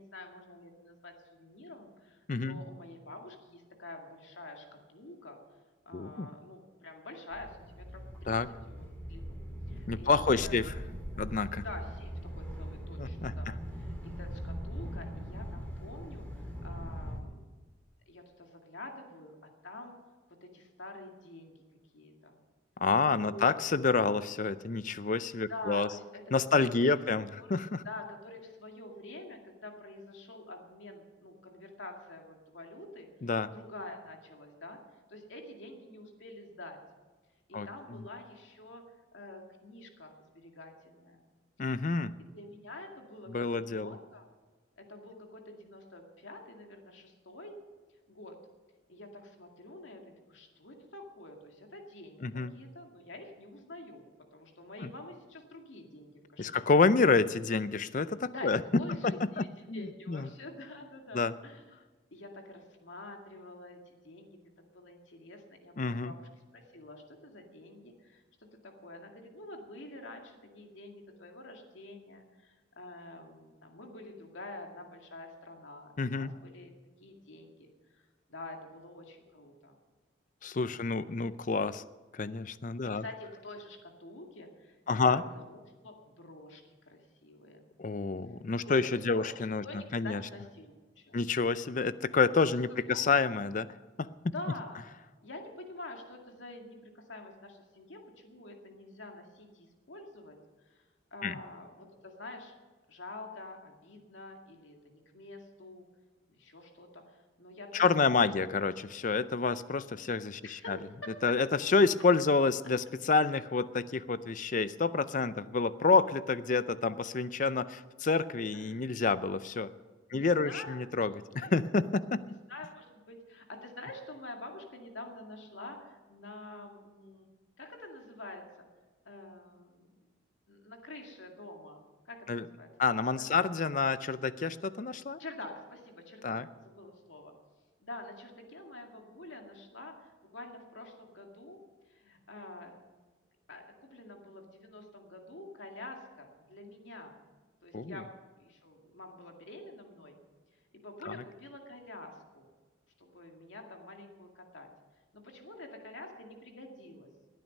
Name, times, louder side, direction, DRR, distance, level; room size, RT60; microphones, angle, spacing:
voice 1, 0.0-5.4 5.9-8.4 8.7-9.4 9.7-10.5 11.1-11.2 11.6-13.5 13.8-17.5 18.1-19.4 19.6-20.0 20.4-21.5 21.9-22.4 23.0-23.5 25.5-26.2 26.8-27.0 27.4-27.5 27.8-33.1 33.5-34.8 35.1-36.8 37.5-38.8 39.1-41.3 41.8-41.9 42.3-44.2 44.8-47.6 48.1-48.4 48.9-54.0 54.3-56.6 58.3-61.8 62.1-76.7 77.0-77.7 77.9-79.8 80.6-81.0 82.9-87.6 88.6-89.3 89.6-91.2 92.7-93.0 94.3-94.8 95.2-100.4 100.7-100.8 101.1-102.5 102.9-105.9 106.3-108.3 110.4-110.9 118.5-118.8 120.1-121.1 121.4-121.5 122.5-127.3 127.6-128.4 129.1-129.9 130.5-132.7 133.2-133.4 135.2-136.4 136.6-137.3 137.8-141.6 141.9-142.7 143.5-147.2 147.6-148.1 148.4-150.2 150.7-152.5 153.0-154.7 155.1-157.1, left 2 dB, 80° left, 3 dB, 2.2 m, -47 dB
voice 2, 2.3-2.6 5.9-6.3 8.3-8.5 9.9-10.7 11.2-11.6 13.0-13.3 22.8-25.9 26.3-27.8 33.2-33.5 37.5-37.7 41.6-42.1 43.3-43.9 52.2-52.5 54.8-54.9 56.4-58.6 59.0-60.3 61.1-61.3 65.8-66.1 76.0-76.3 80.4-81.8 82.1-83.0 84.9-85.2 87.8-90.2 91.1-93.7 101.2-101.3 107.7-110.8 111.2-119.7 120.1-122.2 132.3-132.4 132.8-135.2 136.2-136.5 147.7-148.0 151.0-151.1, left 4 dB, 40° left, 15 dB, 0.5 m, -28 dB
sound 1, 7.3-17.2, equal, 10° left, 2.5 m, -41 dB
20.0 x 9.2 x 5.4 m, 1.3 s
head